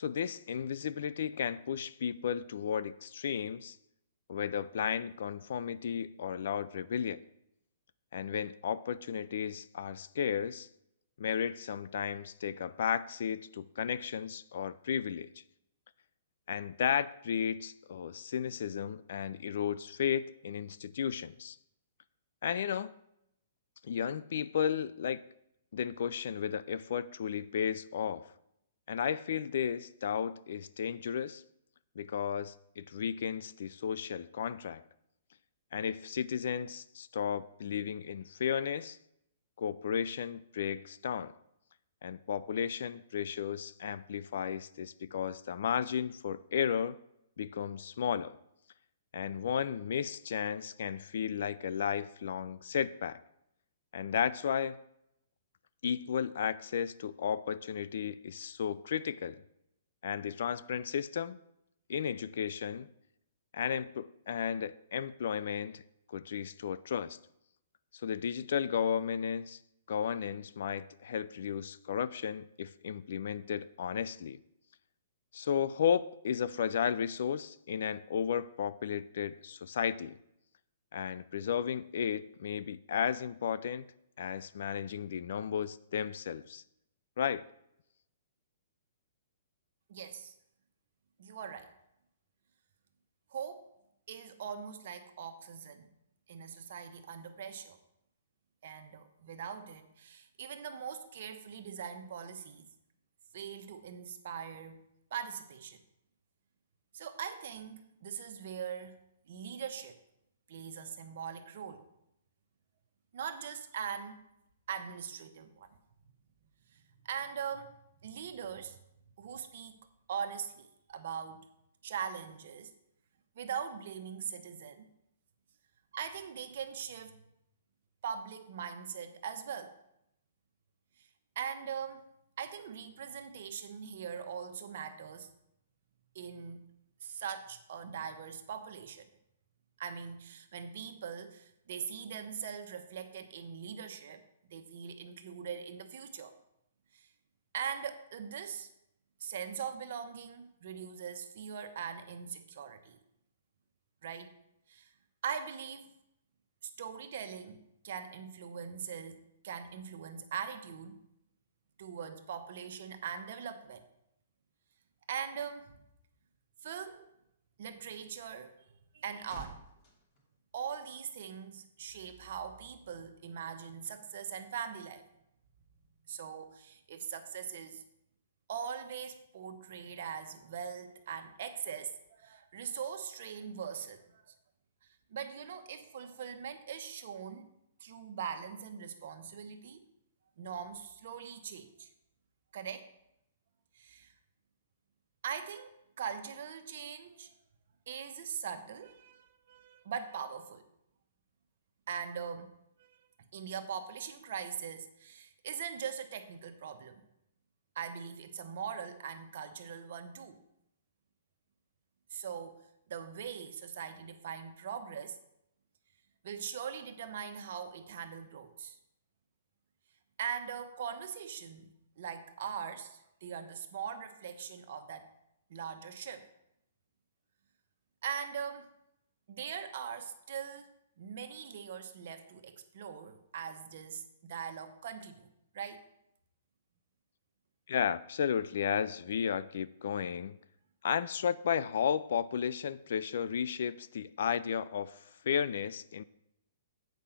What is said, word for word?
So, this invisibility can push people toward extremes, whether blind conformity or loud rebellion. And when opportunities are scarce, merit sometimes take a backseat to connections or privilege. And that creates uh, cynicism and erodes faith in institutions. And you know, young people like then question whether effort truly pays off. And I feel this doubt is dangerous because it weakens the social contract. And if citizens stop believing in fairness, cooperation breaks down. And population pressures amplifies this because the margin for error becomes smaller. And one missed chance can feel like a lifelong setback. And that's why equal access to opportunity is so critical. And the transparent system in education and, empl- and employment could restore trust. So the digital governance governance might help reduce corruption if implemented honestly. So hope is a fragile resource in an overpopulated society, and preserving it may be as important as managing the numbers themselves. Right? Yes, you are right. Hope is almost like oxygen in a society under pressure. And without it, even the most carefully designed policies fail to inspire participation. So I think this is where leadership plays a symbolic role, not just an administrative one. And um, leaders who speak honestly about challenges without blaming citizens, I think they can shift public mindset as well. And um, I think representation here also matters in such a diverse population. I mean, when people they see themselves reflected in leadership, they feel included in the future. And this sense of belonging reduces fear and insecurity, right? I believe storytelling can influence can influence attitude towards population and development. And um, film, literature, and art, all these things shape how people imagine success and family life. So, if success is always portrayed as wealth and excess, resource strain worsens. But you know, if fulfillment is shown through balance and responsibility, norms slowly change. Correct? I think cultural change is subtle but powerful. And um, India population crisis isn't just a technical problem. I believe it's a moral and cultural one too. So the way society defines progress will surely determine how it handles growth. And a conversation like ours, they are the small reflection of that larger shift. And um, there are still many layers left to explore as this dialogue continue, right? Yeah, absolutely. As we are keep going, I'm struck by how population pressure reshapes the idea of fairness in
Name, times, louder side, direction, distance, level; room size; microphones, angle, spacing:
voice 1, 0.0-3.8 4.3-7.2 8.1-10.7 11.2-15.3 16.5-21.6 22.4-22.9 23.8-25.2 25.7-28.3 28.9-31.4 32.0-34.8 35.7-39.0 39.6-41.3 42.0-47.0 47.4-48.4 49.1-53.2 53.9-54.8 55.8-59.4 60.0-61.4 61.9-62.9 63.5-65.8 66.1-67.2 68.0-69.6 69.9-74.4 75.3-80.2 80.9-83.9 84.2-86.6 87.2-87.4 237.7-240.4 240.8-246.0, left 8 dB, 65° left, 0.4 m, -33 dB
voice 2, 89.9-90.3 91.2-91.7 93.3-93.7 94.1-95.9 96.3-97.8 98.6-102.7 103.3-104.8 105.1-105.8 106.9-109.0 109.3-110.0 110.5-111.8 113.1-114.2 114.7-115.7 116.7-117.7 118.0-118.8 119.2-119.8 120.1-121.4 121.8-122.7 123.3-124.9 125.9-127.2 128.0-129.7 131.0-131.1 131.4-132.0 132.4-135.3 136.1-136.6 137.0-139.1 139.8-144.2 144.5-146.3 146.9-147.1 147.5-148.7 149.2-153.0 154.0-154.3 154.7-154.9 155.2-155.9 156.6-161.0 161.8-163.8 165.1-165.8 166.6-167.1 167.6-169.6 170.5-175.0 176.1-177.8 178.5-184.3 184.8-187.5 187.8-189.8 190.4-191.9 192.5-192.9 193.7-194.1 195.2-197.3 197.9-200.6 201.9-202.5 202.8-203.0 203.3-207.0 207.7-210.4 212.1-212.6 212.9-215.2 216.2-218.8 220.2-225.1 225.5-226.3 228.0-228.7 229.3-230.7 231.0-235.8, right 7 dB, 60° right, 0.9 m, -41 dB
sound 1, 168.8-171.2 171.5-171.8, right 1 dB, 30° left, 2.6 m, -53 dB
8.3 x 5.0 x 5.8 m
hypercardioid pair, 150°, 0 cm